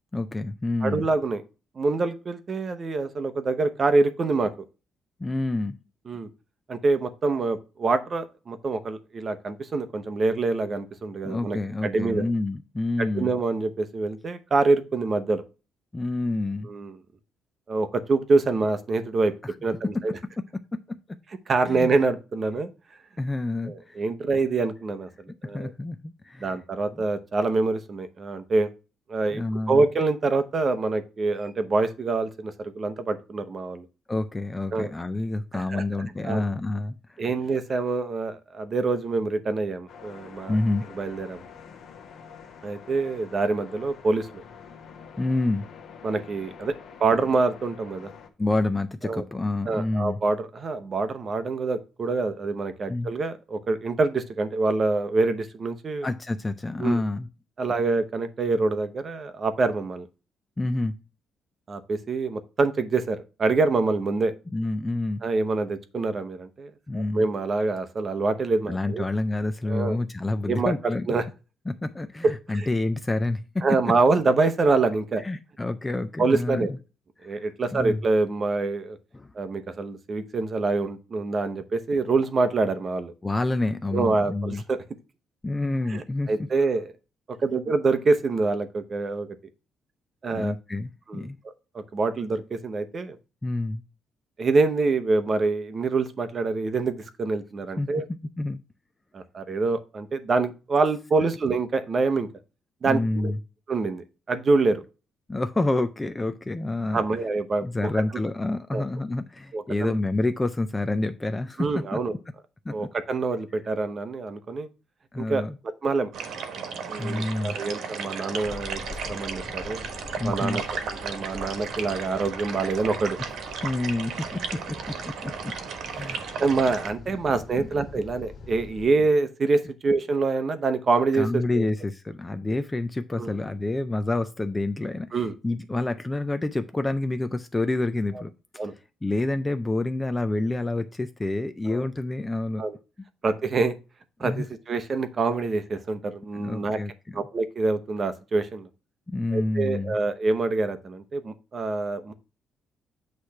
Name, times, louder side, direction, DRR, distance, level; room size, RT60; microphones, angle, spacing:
voice 1, 0.1-1.1 5.2-5.8 11.2-13.3 15.9-16.7 19.4-19.5 20.7-21.0 21.7-21.9 23.2-24.0 25.5-26.6 26.9-27.0 29.3-29.9 34.1-37.2 40.5-40.8 45.2-45.7 48.4-50.2 52.9-53.1 56.0-57.3 60.6-60.9 64.5-65.2 66.9-67.3 68.7-71.1 71.7-73.6 75.2-76.8 77.2-78.0 79.1-79.3 83.2-84.6 85.4-86.3 90.3-91.4 93.4-93.8 97.8-97.9 98.4-98.6 102.8-103.4 105.3-107.0 107.6-111.7 111.9-112.0 112.7-112.9 115.1-115.6 117.0-117.6 120.2-120.6 123.6-124.4 124.7-125.5 125.9-126.4 127.1-127.2 127.6-127.7 131.1-138.3 139.0-142.6 144.2-144.5 146.3-147.2 149.1-150.0, left 2 dB, 10° left, 9 dB, 0.4 m, -28 dB
voice 2, 0.8-1.4 1.8-4.5 6.1-6.3 6.7-12.2 13.0-15.4 16.7-17.0 17.7-19.3 19.6-20.1 21.5-22.7 23.6-25.1 25.4-25.7 26.4-28.7 29.1-33.9 34.7-34.9 35.5-35.8 36.2-36.4 37.2-40.5 41.0-41.4 42.6-44.4 46.0-48.1 49.0-49.2 49.7-56.1 56.8-57.0 57.6-60.1 61.7-64.3 65.2-69.1 69.7-70.0 70.5-70.7 71.1-71.2 72.2-72.7 73.6-75.2 76.2-76.7 77.2-79.0 79.3-83.1 83.9-84.8 85.9-86.9 87.4-89.3 90.2-90.5 91.1-91.3 91.7-93.2 94.4-98.0 99.1-102.3 102.8-103.3 103.7-104.8 106.9-108.0 108.7-108.8 109.5-110.0 111.6-112.1 112.7-114.7 115.2-116.1 116.9-119.8 120.2-123.2 126.0-131.7 133.2-133.3 135.1-135.3 138.6-138.7 141.7-141.9 142.6-142.8 143.2-143.7 144.2-146.8 147.1-148.7 149.3-152.1, right 3 dB, 30° right, 10 dB, 0.8 m, -26 dB
long and low, 39.9-48.3, left 6 dB, 55° left, 1.2 m, -46 dB
sound 1, 116.1-126.9, right 6 dB, 60° right, 1.2 m, -35 dB
sound 2, 118.4-128.9, left 4 dB, 30° left, 1.9 m, -45 dB
8.4 x 3.1 x 5.6 m, 0.31 s
cardioid pair, 170°, 0 cm